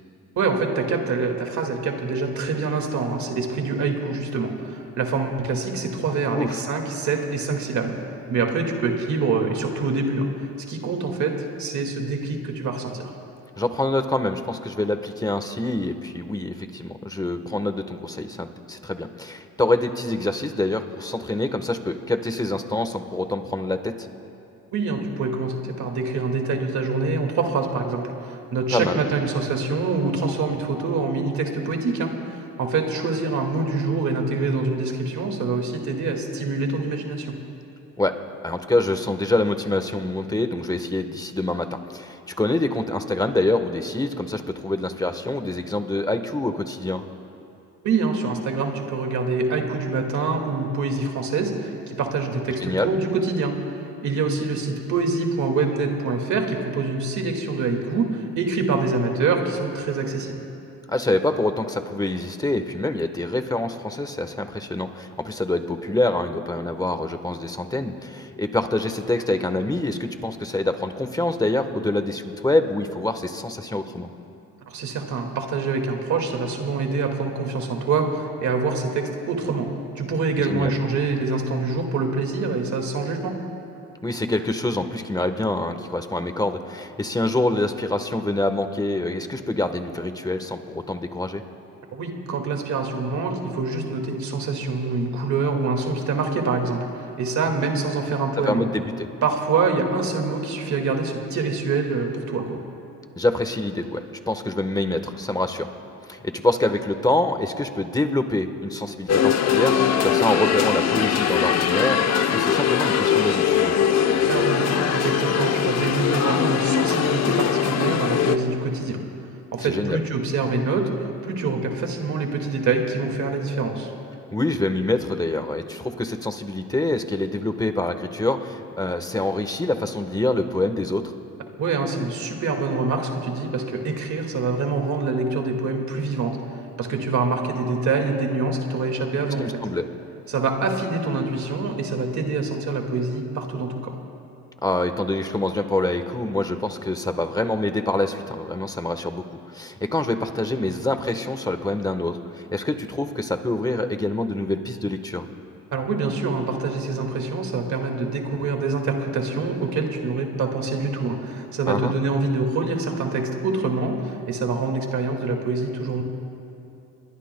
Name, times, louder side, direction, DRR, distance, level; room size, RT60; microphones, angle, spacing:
voice 1, 0.4-7.9 8.3-13.1 24.7-37.4 47.8-53.6 54.0-60.5 74.7-79.7 80.0-83.4 91.9-98.7 99.2-102.6 114.3-119.0 119.5-123.9 131.6-136.4 136.8-139.5 140.3-143.9 155.7-166.0, right 4 dB, 70° right, 3 dB, 2.1 m, -25 dB
voice 2, 13.6-23.9 28.7-29.0 38.0-38.1 38.4-47.0 52.6-52.9 60.9-74.1 80.4-80.7 84.0-91.4 98.4-99.1 103.2-105.7 106.1-113.8 119.6-120.0 124.3-131.1 139.4-139.8 144.6-155.3 161.7-161.9, left 2 dB, 10° left, 8 dB, 1.2 m, -25 dB
sound 1, 109.1-118.4, left 8 dB, 60° left, 0.9 m, -21 dB
28.0 x 21.5 x 2.3 m, 2.8 s
cardioid pair, 90°, 30 cm